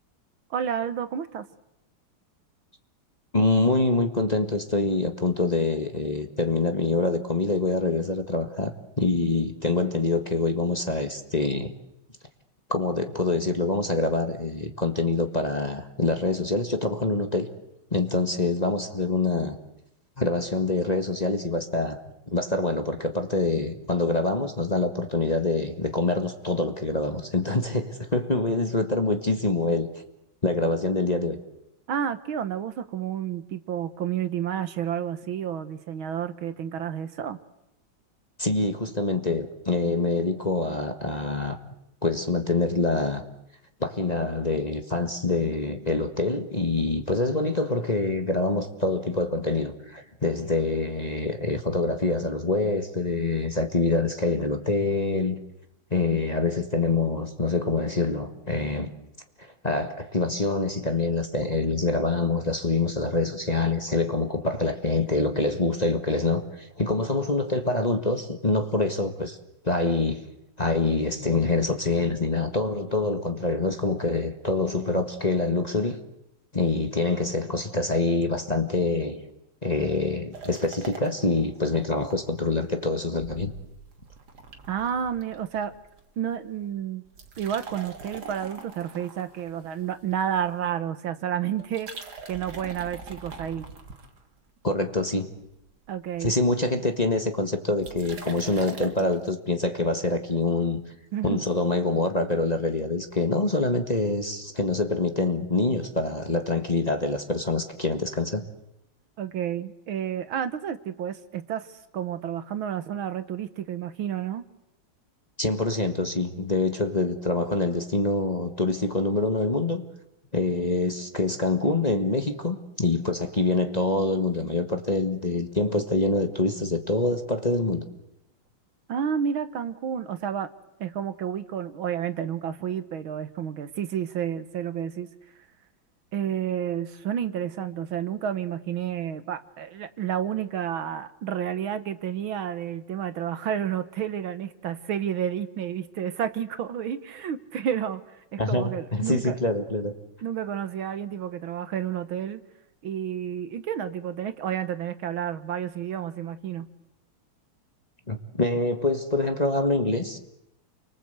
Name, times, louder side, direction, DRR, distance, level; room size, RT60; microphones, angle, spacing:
voice 1, 0.5-1.5 31.9-37.4 84.7-85.7 86.2-87.1 87.4-93.7 95.9-96.3 101.1-101.4 109.2-111.7 111.9-114.5 128.9-130.5 130.8-135.1 136.1-148.0 148.3-149.4 150.2-152.4 152.8-156.7, right 9 dB, 80° right, 11 dB, 2.0 m, -30 dB
voice 2, 3.3-11.7 12.7-17.5 17.9-19.6 20.2-22.0 22.3-29.9 30.4-31.4 38.4-41.6 42.0-43.2 43.8-55.4 55.9-58.9 59.4-69.4 69.6-70.3 70.6-76.0 76.5-79.2 79.6-83.5 94.6-95.3 96.2-100.8 101.2-108.4 115.4-119.8 120.3-127.8 148.4-149.9 158.1-160.2, left 2 dB, 20° left, 6 dB, 1.6 m, -25 dB
pouring can, 80.3-82.2 82.5-82.6 83.2-86.1 86.3-86.6 87.1-90.4 91.6-94.6 95.1-95.6 95.9-96.0 96.2-96.3 96.4-96.7 97.8-99.2, right 4 dB, 50° right, 2.6 m, -43 dB
30.0 x 23.5 x 8.1 m, 0.88 s
omnidirectional pair, 2.2 m